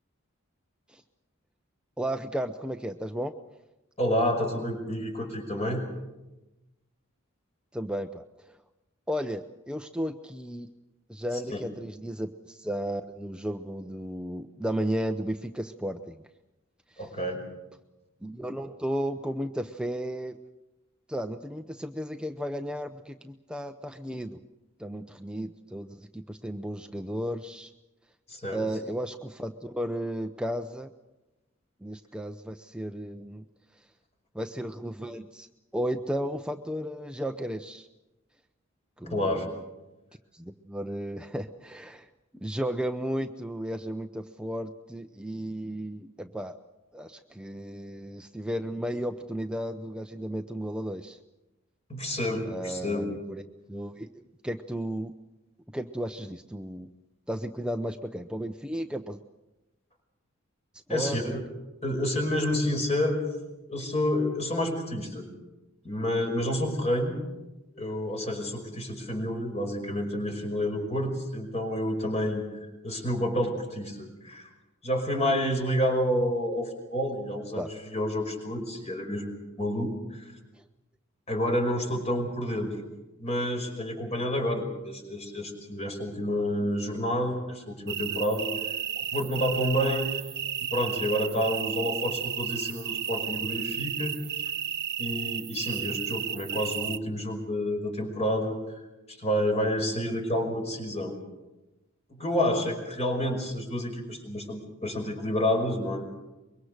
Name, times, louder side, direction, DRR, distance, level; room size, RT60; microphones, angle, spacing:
voice 1, 2.0-3.3 7.7-8.6 9.1-10.7 11.1-16.2 16.9-17.1 18.2-20.4 21.1-24.4 24.8-27.7 28.5-30.9 31.8-33.5 34.3-35.5 35.7-37.9 39.0-39.5 40.3-46.6 46.9-51.2 52.4-53.4 53.7-55.1 55.7-56.9 57.3-59.2 60.9-61.4 77.5-77.7 80.6-80.7, equal, 5° right, 7 dB, 0.7 m, -34 dB
voice 2, 4.0-5.8 11.5-11.6 17.0-17.4 28.3-28.7 39.1-39.5 51.9-53.0 60.9-61.4 61.8-63.3 63.7-65.3 65.8-67.2 67.7-72.5 72.8-74.5 74.8-80.4 81.3-82.8 83.2-90.2 90.6-94.1 95.0-98.8 99.1-101.1 102.1-106.0, equal, 30° left, 3 dB, 5.5 m, -29 dB
sound 1, 87.9-97.0, right 9 dB, 55° right, 0.9 m, -33 dB
24.5 x 23.0 x 6.5 m, 1.0 s
head